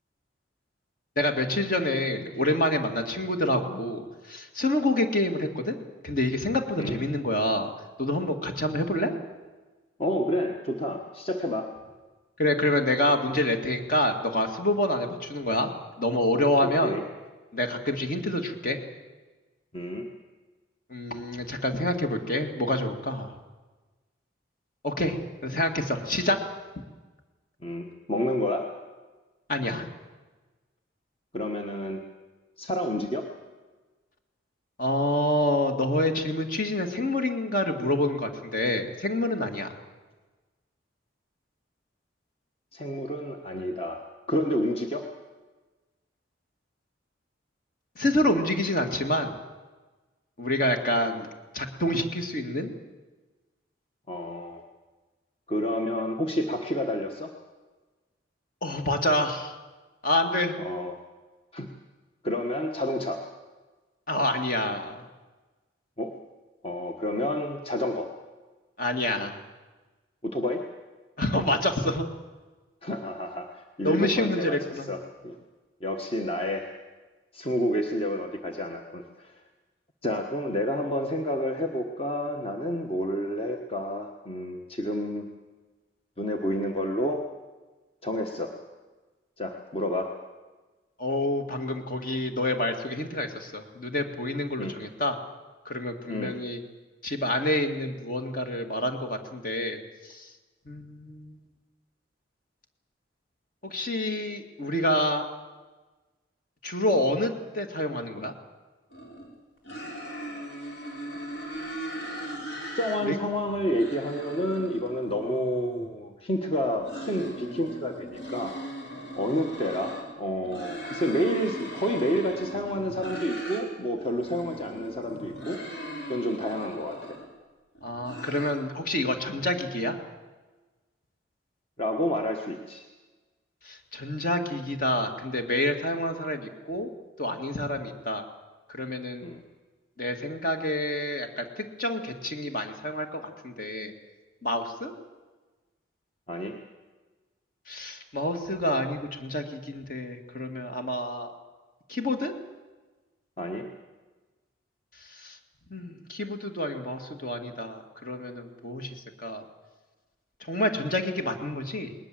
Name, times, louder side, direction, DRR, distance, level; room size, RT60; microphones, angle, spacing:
voice 1, 1.2-5.8 6.0-7.7 8.0-9.1 12.4-15.7 16.0-17.0 17.5-18.8 20.9-23.4 24.8-26.4 29.5-29.9 34.8-39.8 48.0-49.4 50.4-51.3 51.5-52.7 58.6-59.6 60.0-60.6 64.1-65.1 68.8-69.4 71.2-72.1 73.8-74.9 91.0-95.2 95.7-96.6 97.0-100.3 100.7-101.4 103.6-105.2 106.6-108.3 113.1-113.2 127.8-130.0 133.6-136.9 137.2-138.2 138.7-139.2 140.0-143.9 144.4-144.9 147.7-151.3 151.9-152.3 155.0-155.4 155.7-159.4 160.4-162.0, left 1 dB, 50° left, 6 dB, 2.1 m, -27 dB
voice 2, 10.0-11.7 16.6-17.0 19.7-20.1 27.6-28.7 31.3-32.0 32.6-33.3 42.7-44.0 44.3-45.1 54.1-54.6 55.5-57.3 60.6-61.0 61.5-61.7 62.2-63.2 66.0-66.1 66.6-68.1 70.2-70.6 72.8-74.6 74.9-75.4 75.8-76.7 77.3-79.3 80.0-85.3 86.2-87.2 88.0-88.5 89.4-90.1 94.6-94.7 96.1-96.3 112.7-118.6 119.2-125.6 126.1-127.2 131.8-132.8 139.2-139.4 146.3-146.5 153.4-153.7, equal, 30° left, 3 dB, 1.3 m, -29 dB
sound 1, 108.9-109.3 109.6-113.0 113.3-115.9 116.6-120.0 120.4-123.6 124.0-127.3 127.7-128.5, right 1 dB, 70° left, 4.9 m, -39 dB
20.0 x 20.0 x 7.7 m, 1.2 s
head